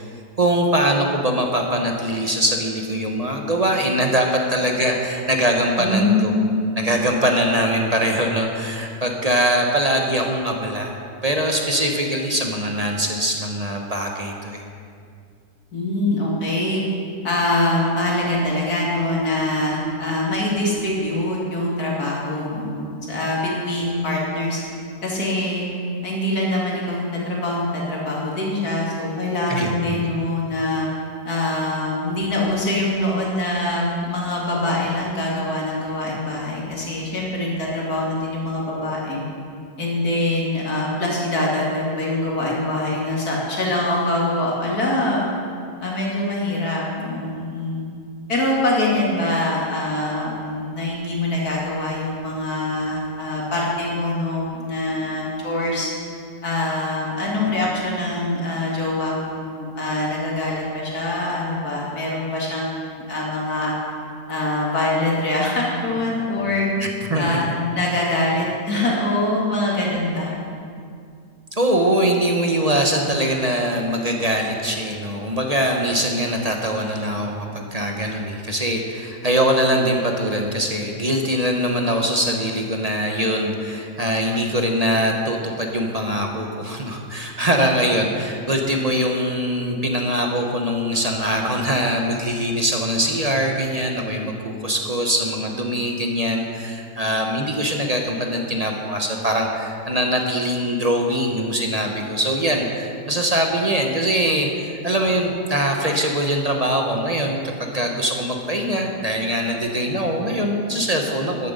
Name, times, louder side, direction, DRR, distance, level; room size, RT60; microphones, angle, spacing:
voice 1, 0.4-6.3 6.8-14.6 29.5-30.1 67.1-67.4 71.5-111.5, equal, 25° right, 2 dB, 0.9 m, -22 dB
voice 2, 5.8-6.4 15.7-16.8 17.2-24.6 25.0-25.6 26.0-30.9 31.2-39.2 39.8-45.2 45.8-47.8 48.3-55.9 56.4-63.7 64.3-66.7 67.2-70.3, left 2 dB, 60° left, -4 dB, 3.1 m, -24 dB
13.5 x 11.5 x 5.2 m, 2.3 s
omnidirectional pair, 1.8 m